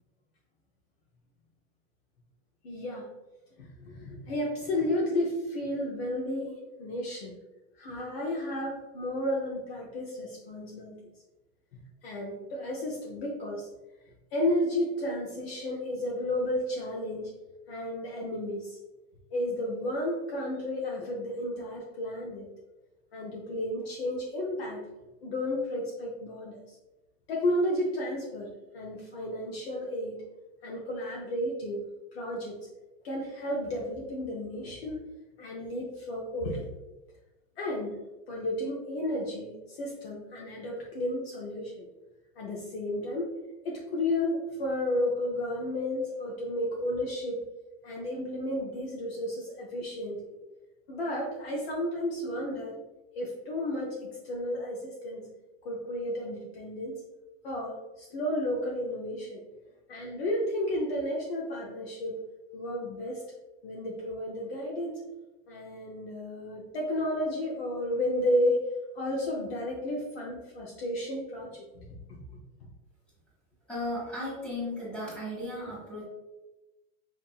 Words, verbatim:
Yeah, I absolutely feel wealthy nation. I have moral and practice responsibilities and to assist because energy transition is a global challenge and enemies is the one country affect the entire planet and to claim change impact don't respect borders. Technology transfer and financial aid and collaborative projects can help developing the nation and leapfrog older and polluting energy system and adopt clean solution. At the same time, it crucial for local governments or to make ownership and implement these resources efficiently. But I sometimes wonder if too much external assistance could create a dependence or slow local innovation. And do you think international partnership work best when they provide the guidance and uh, technology or when they also directly fund frustration project? Uh, I think the idea approach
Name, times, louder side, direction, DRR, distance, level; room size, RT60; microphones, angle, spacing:
voice 1, 2.6-3.1 3.6-7.3 7.8-11.0 12.0-13.7 14.3-17.3 17.7-18.8 19.3-22.5 23.1-24.8 25.2-26.8 27.3-30.2 30.6-31.8 32.1-32.6 33.0-35.1 35.4-36.7 37.6-38.0 38.3-41.9 42.4-43.3 43.6-47.4 47.8-50.3 50.9-52.8 53.1-55.3 55.6-57.0 57.4-59.4 59.9-62.2 62.5-63.2 63.6-65.0 65.5-68.6 68.9-72.2 72.6-72.7, left 1 dB, 45° left, -2 dB, 0.6 m, -32 dB
voice 2, 73.7-76.1, left 1 dB, ahead, -9 dB, 1.3 m, -35 dB
5.4 x 2.6 x 2.3 m, 1.1 s
supercardioid pair, 175°, 41 cm